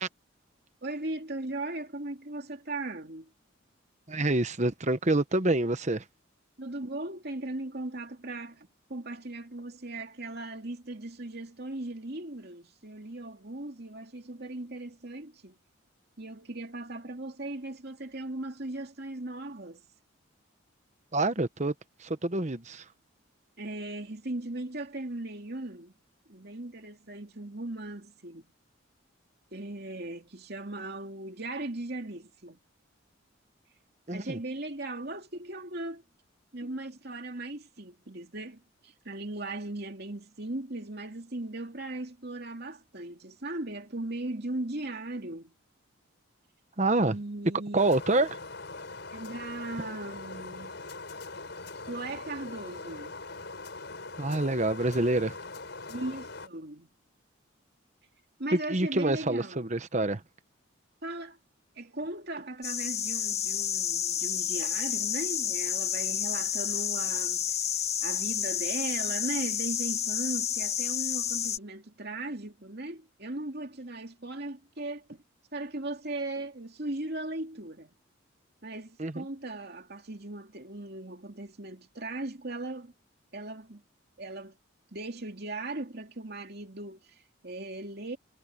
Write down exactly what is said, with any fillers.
Oi, Vitor, joia, como é que você tá? Oi, Raíssa, tranquilo? Tô bem, e você? Tudo bom? Tô entrando em contato para compartilhar com você aquela lista de sugestões de livros. Eu li alguns e eu achei super interessante. E eu queria passar para você e ver se você tem algumas sugestões novas. Claro, eu tô, sou todo ouvidos. É, recentemente eu terminei um bem interessante, um romance, é, que chama O Diário de Janice. Achei Uhum, bem legal. Lógico que é uma, é uma história mais simples, né? A linguagem é bem simples, mas assim, deu para explorar bastante, sabe? É por meio de um diário. Ah, e qu- qual E autor? é da hum, Chloé Cardoso. Ah, legal, brasileira. Isso. E, Mas eu e o achei que bem mais fala legal. sobre a história? Fala, é, conta através de um, de um, de um diário, né? Ela vai relatando a a vida dela, né? Desde a infância até um acontecimento trágico, né? Eu não vou te dar spoiler porque espero que você eu sugiro a leitura. Mas Uhum, conta a partir de um, ate- um acontecimento trágico, ela, ela, ela deixa o diário para que o marido eh, leia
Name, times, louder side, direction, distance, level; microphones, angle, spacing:
voice 1, 0.8-3.3 6.6-15.6 16.2-19.8 23.6-25.9 26.3-28.5 29.5-32.6 34.1-36.0 36.5-45.5 47.0-48.0 49.1-50.8 51.8-53.2 55.9-56.9 58.4-59.7 61.0-61.4 61.8-67.5 68.0-75.2 75.5-77.9 78.6-82.9 83.3-83.8 84.2-84.5 84.9-88.2, right 2 dB, 50° right, 2.8 m, -38 dB
voice 2, 4.1-6.0 21.1-21.7 22.0-22.8 34.1-34.4 46.8-47.2 47.7-48.3 54.2-55.3 58.7-60.2 79.0-79.2, right 2 dB, 35° right, 1.1 m, -27 dB
sound 1, 47.8-56.5, left 3 dB, 55° left, 6.4 m, -42 dB
sound 2, 62.6-71.6, left 9 dB, 35° left, 1.3 m, -30 dB
head